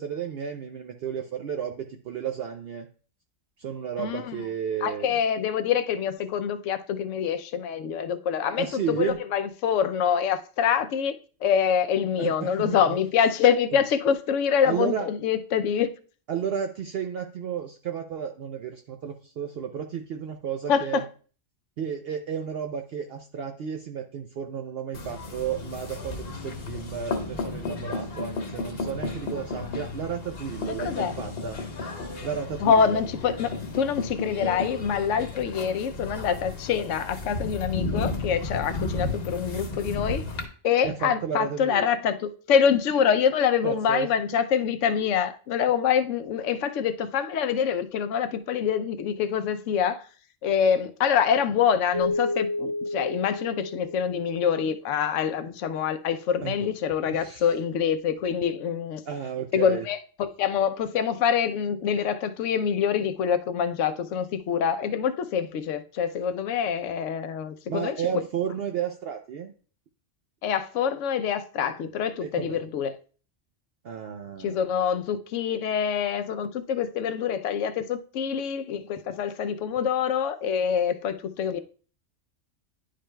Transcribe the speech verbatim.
dai miei mi, mi mettevo lì a fare le robe, tipo le lasagne, sono una roba Mm, che... Anche devo dire che il mio secondo piatto che mi riesce meglio è dopo la... A Ah me sì? tutto quello che va in forno e a strati è, è il mio, non lo so, mi piace, mi piace costruire la Allora, montagnetta di... allora ti sei un attimo scavata, non è vero, scavata la fossa da sola, però ti chiedo una cosa che, che è, è una roba che a strati e si mette in forno non ho mai fatto, ma da quando ho visto il film eh, ne sono innamorato, anche se non so neanche di cosa sappia. La ratatouille, Che l'hai mai cos'è? fatta? La Oh, non ratatouille. ci puoi- no, tu non ci crederai, ma l'altro ieri sono andata a cena a casa di un amico che ci ha cucinato per un gruppo di noi E hai e ha fatto la fatto la ratatouille? ratatouille. Te lo giuro, io non l'avevo mai Pazzesco. mangiata in vita mia. Non l'avevo mai... E infatti ho detto fammela vedere perché non ho la più pallida idea di, di che cosa sia. Ehm, allora, era buona, non so se... Cioè, immagino che ce ne siano di migliori. A- al- diciamo, al- ai fornelli c'era un ragazzo inglese, quindi... mm, Ah, ok. Secondo me possiamo, possiamo fare mh, delle ratatouille migliori di quella che ho mangiato, sono sicura. Ed è molto semplice, cioè secondo me, eh, secondo Ma me è ci al puoi. forno ed è a strati? È a forno ed è a strati, però è E tutta di com'è? verdure. Ci Ah, sono zucchine, sono tutte queste verdure tagliate sottili in questa salsa di pomodoro e poi tutto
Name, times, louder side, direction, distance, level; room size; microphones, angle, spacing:
voice 1, 0.0-2.9 3.6-5.1 8.6-9.2 12.2-13.0 14.6-15.1 16.3-21.0 21.8-31.6 32.2-33.0 40.8-41.9 43.6-44.1 56.4-56.7 57.1-57.5 59.1-59.9 67.7-69.5 72.2-72.6 73.8-74.6, right 8 dB, 60° right, 0.7 m, -32 dB
voice 2, 4.0-4.4 4.8-11.2 11.4-15.9 20.7-21.0 30.8-31.2 32.6-40.2 40.6-50.1 50.4-59.0 59.5-67.9 70.4-72.9 74.4-81.6, left 7 dB, 80° left, 0.9 m, -25 dB
sound 1, 24.9-40.4, left 3 dB, 55° left, 1.1 m, -33 dB
Keyboard (musical), 51.9-54.9, left 2 dB, 15° right, 1.1 m, -31 dB
10.0 x 5.0 x 2.2 m
omnidirectional pair, 1.3 m